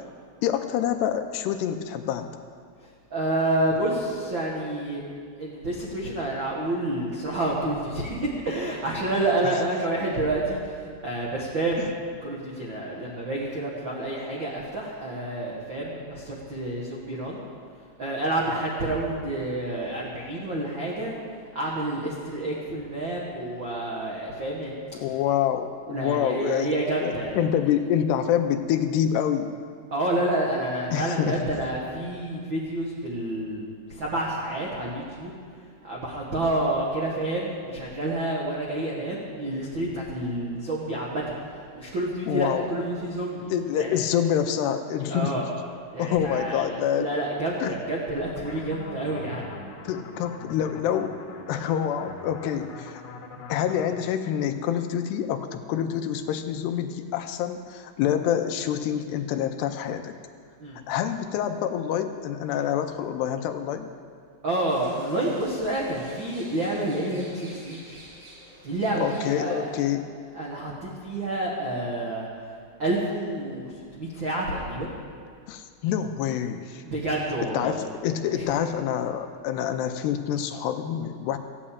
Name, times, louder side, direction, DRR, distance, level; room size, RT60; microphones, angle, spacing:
voice 1, 0.4-2.3 9.4-9.6 11.8-11.9 24.9-29.5 30.9-31.4 42.3-42.7 43.5-45.5 46.0-47.1 47.6-47.7 48.6-48.7 49.8-51.2 51.5-53.0 53.5-60.2 60.9-63.9 69.0-70.1 75.5-76.8 77.4-81.4, left 9 dB, 80° left, 7 dB, 2.6 m, -27 dB
voice 2, 3.1-5.1 5.4-17.4 18.0-21.2 21.5-25.0 25.9-27.4 29.9-35.3 35.8-41.2 41.7-44.0 45.1-45.5 45.9-49.4 60.6-60.8 64.4-68.0 68.6-69.6 70.3-72.3 72.8-74.9 76.8-77.8 78.3-78.4, right 1 dB, 85° right, -4 dB, 1.0 m, -29 dB
sound 1, 48.3-53.9, left 3 dB, 65° left, 2.9 m, -42 dB
sound 2, 64.7-69.8, right 1 dB, 50° right, 5.7 m, -48 dB
15.5 x 8.7 x 8.7 m, 2.2 s
omnidirectional pair, 5.2 m